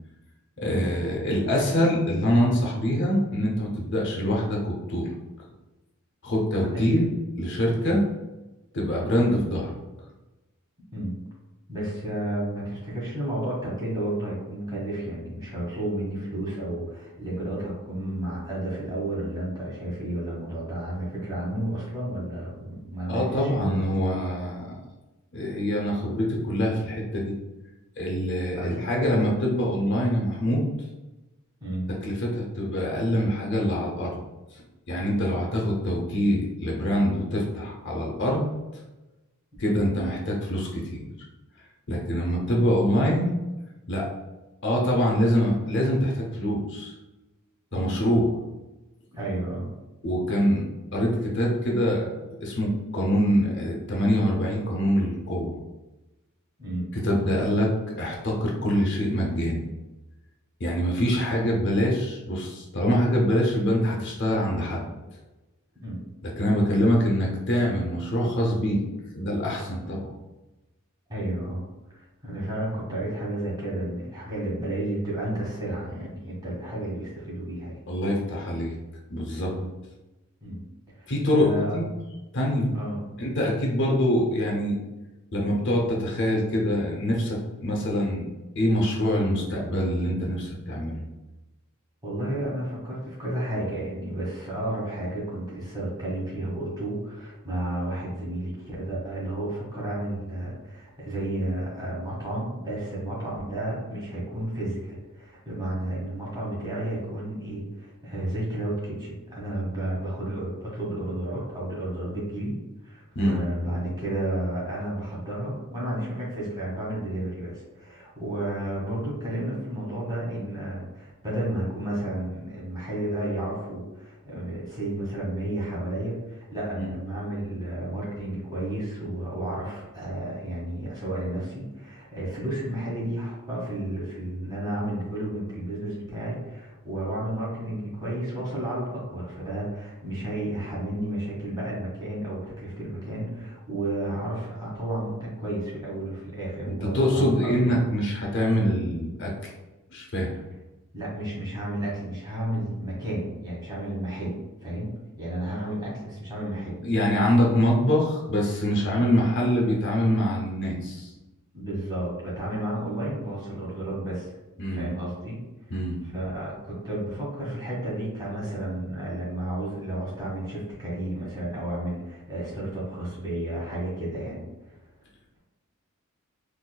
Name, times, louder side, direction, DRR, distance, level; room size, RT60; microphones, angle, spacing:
voice 1, 0.6-5.1 6.2-7.1 7.4-8.0 8.7-9.7 23.1-24.8 25.3-27.3 28.0-30.6 32.0-34.1 34.5-38.5 39.6-41.3 41.9-43.3 43.9-44.1 44.6-46.9 47.7-48.3 50.0-50.6 50.9-55.6 57.0-59.7 60.6-64.9 66.4-68.8 69.1-70.1 77.9-78.7 79.1-79.5 81.1-82.0 82.3-82.7 83.2-84.8 85.3-88.3 88.5-91.1 113.2-113.4 126.8-126.9 146.7-149.5 149.9-150.3 156.8-161.1 164.6-164.9 165.7-166.0, equal, 55° left, -2 dB, 0.6 m, -25 dB
voice 2, 11.7-23.9 28.5-28.9 31.6-31.9 39.6-39.8 47.7-47.9 49.1-49.7 56.6-56.9 65.8-66.0 71.1-71.6 71.9-77.8 79.5-79.7 80.4-80.6 81.0-81.8 82.7-83.2 92.0-112.6 112.8-147.8 150.9-156.8 158.9-159.0 161.5-164.3 164.7-165.5 166.1-174.5, right 1 dB, 20° right, -6 dB, 1.2 m, -32 dB
4.0 x 2.5 x 2.2 m, 1.1 s
head